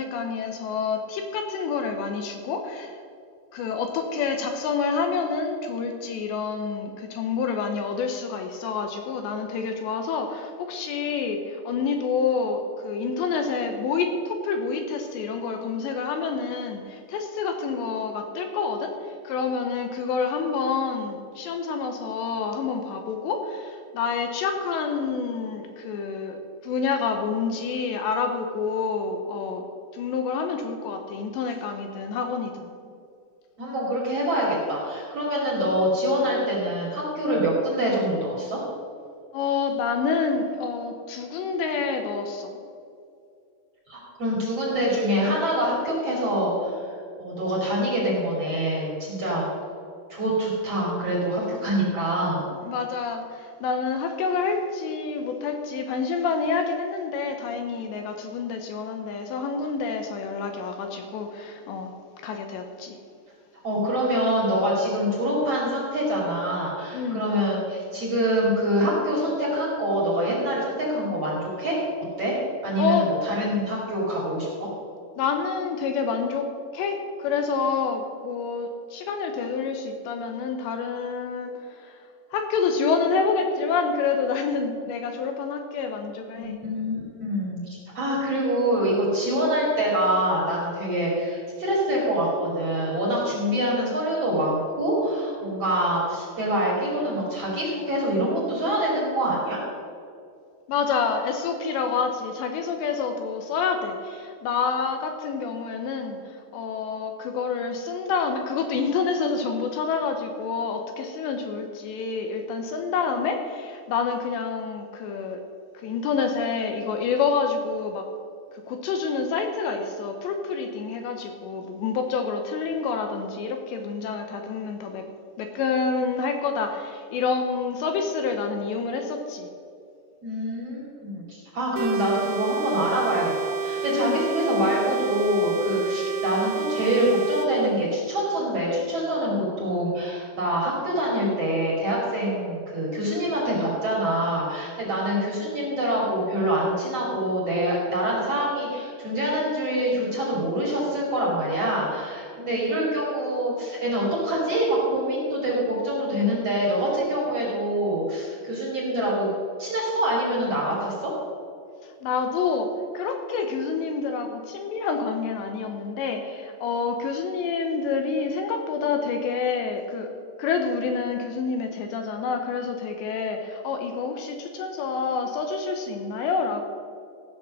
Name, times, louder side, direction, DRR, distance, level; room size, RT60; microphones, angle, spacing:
voice 1, 0.0-3.0 3.5-29.7 29.9-32.7 39.3-42.6 52.6-61.9 62.2-63.0 66.9-67.3 72.8-73.1 75.2-76.5 76.7-82.0 82.3-86.6 100.7-115.4 115.7-118.0 118.7-125.0 125.4-129.5 133.9-134.2 161.8-162.7 162.9-170.1 170.4-176.6, left 5 dB, 75° left, 5 dB, 2.9 m, -28 dB
voice 2, 33.6-38.6 43.9-49.5 50.1-52.4 63.6-71.8 72.2-72.4 72.6-74.7 86.3-99.6 130.2-159.3 159.6-161.1, equal, 40° right, -4 dB, 2.7 m, -25 dB
sound 1, 131.8-137.5, right 6 dB, 60° right, 1.8 m, -29 dB
15.5 x 6.5 x 6.3 m, 2.4 s
omnidirectional pair, 5.4 m